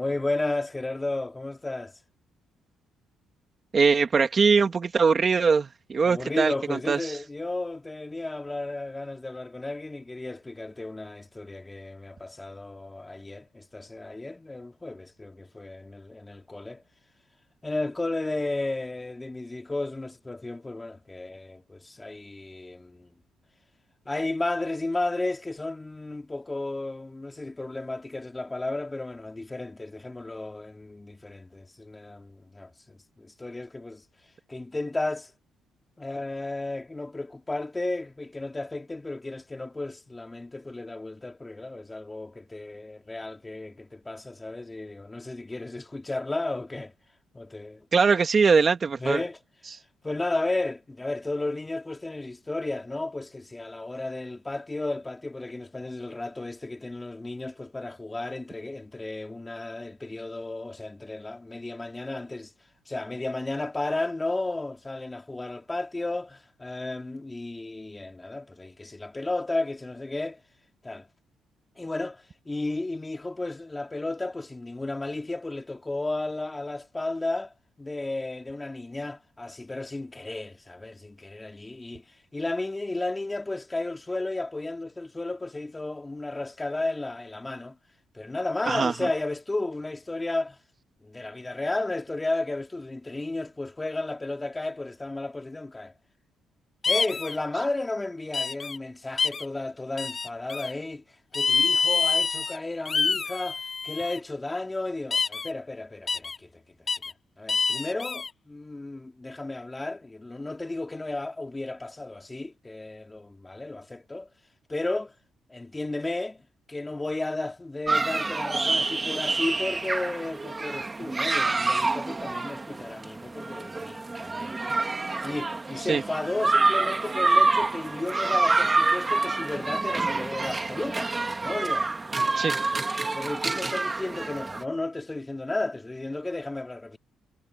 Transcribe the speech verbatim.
Muy buenas, Gerardo, ¿cómo estás? Eh, por aquí un poquito aburrido. ¿Y vos qué tal? Aburrido, ¿Qué pues yo, te- contás? yo tenía hablar- ganas de hablar con alguien y quería explicarte una historia que me ha pasado ayer, esta, se- ayer, el jueves creo que fue en el, en el cole. En el cole de, de mis hijos, una situación, pues bueno, que pues hay, hay madres y madres que son un poco, no sé si problemáticas es la palabra, pero bueno, diferentes, dejémoslo en diferentes. Es una- no, es- es historias que pues que intentas eh, no preocuparte y que no te afecten, pero quieres que no, pues la mente pues le da vueltas porque claro, es algo que te real que, que te pasa, ¿sabes? Y digo, no sé si quieres escucharla o qué. O te... Claro que sí, adelante, por favor. ¿Sí? Pues nada, a ver, a ver, todos los niños pues tienen historias, ¿no? Pues que si a la hora del patio, el patio pues aquí en España es el rato este que tienen los niños pues para jugar entre, entre una, el periodo, o sea, entre la media mañana antes, o sea, media mañana paran, ¿no? Salen a jugar al patio em, y eh, nada, pues ahí que si la pelota, que si no sé qué, tal. Y bueno, y, y mi hijo, pues la pelota, pues sin ninguna malicia, pues le tocó a la, a la espalda de, de una niña, así, pero sin querer, ¿sabes? Sin querer allí. Y, y la, niña, y la niña, pues cayó al suelo y apoyándose el suelo, pues se hizo una rascada en la, en la mano. Pero nada más, Ajá, o sea, ajá. ya ves tú, una historia de la vida real, una historia que ya ves tú, entre niños, pues juegan, la pelota cae, pues está en mala posición, cae. Ey, pues la madre no me envía ayer un mensaje toda, toda enfadada, ey, que tu hijo ha hecho caer a mi hija, que le ha hecho daño. Y digo, espera, espera, espera, espera, quieta, quieta, quieta. A ver, primero, mm, déjame hablar. Yo No, no te digo que no ha- hubiera pasado así, que lo, vale, lo acepto, pero entiéndeme que no voy a da- de darte la razón así por así porque, porque eres tú, ¿no? Y en un momento pues también me escuchará a mi hijo porque es mi padre, ¿no? Y, y se Sí. enfadó simplemente por el hecho que yo no daba por supuesto que su verdad era, sobre- era absoluta. ¿No? Digo, Sí. pero tú me estás diciendo que no. No, no te estoy diciendo nada, te estoy diciendo que déjame hablar rápido.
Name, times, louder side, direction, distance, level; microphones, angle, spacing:
voice 1, 0.0-2.0 6.0-16.8 17.6-23.2 24.1-34.0 34.5-35.3 36.0-46.9 47.3-47.9 49.0-49.4 50.0-62.5 62.9-70.4 70.8-71.1 71.8-87.8 88.1-90.6 91.0-95.9 96.9-101.0 101.3-106.9 107.4-114.3 114.7-115.1 115.5-124.8 125.2-131.1 131.4-132.4 132.7-132.8 133.1-137.0, left 2 dB, 15° left, 4.0 m, -33 dB
voice 2, 3.7-7.0 47.9-49.2 88.7-88.9 125.9-126.0 132.4-132.5, right 5 dB, 40° right, 2.7 m, -22 dB
sound 1, 96.8-97.4 98.3-98.8 99.2-99.4 100.0-100.7 101.3-102.6 102.8-104.2 105.1-105.5 106.1-106.3 106.9-107.1 107.5-108.3, left 5 dB, 35° left, 0.9 m, -26 dB
sound 2, 117.9-134.6, right 3 dB, 25° right, 2.4 m, -27 dB
cardioid pair, 90°, 0 cm